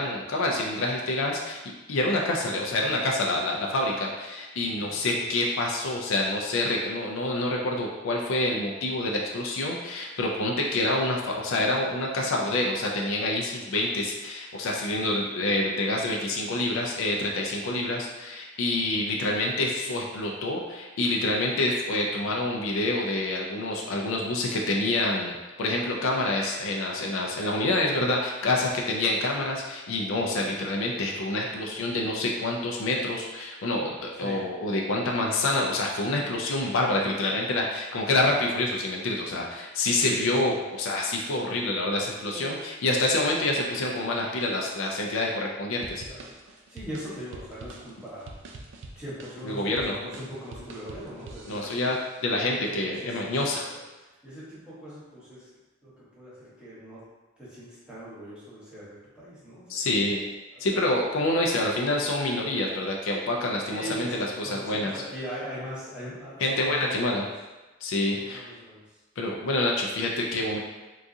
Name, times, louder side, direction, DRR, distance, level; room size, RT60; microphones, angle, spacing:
voice 1, 0.0-1.6 1.9-46.0 49.4-50.0 51.5-52.0 52.2-53.7 59.7-60.2 60.6-64.9 66.4-67.3 67.8-68.5 69.2-70.6, left 2 dB, 65° left, -1 dB, 0.4 m, -27 dB
voice 2, 4.6-5.2 34.2-34.4 40.0-40.5 42.3-42.5 46.0-48.3 48.9-51.9 52.5-53.8 54.2-55.5 55.8-57.0 57.4-60.0 60.5-60.8 63.7-67.3 68.1-68.8, equal, 5° right, -9 dB, 1.0 m, -40 dB
sound 1, 45.8-52.3, right 2 dB, 60° right, 0.4 m, -45 dB
3.8 x 2.4 x 2.6 m, 1.2 s
head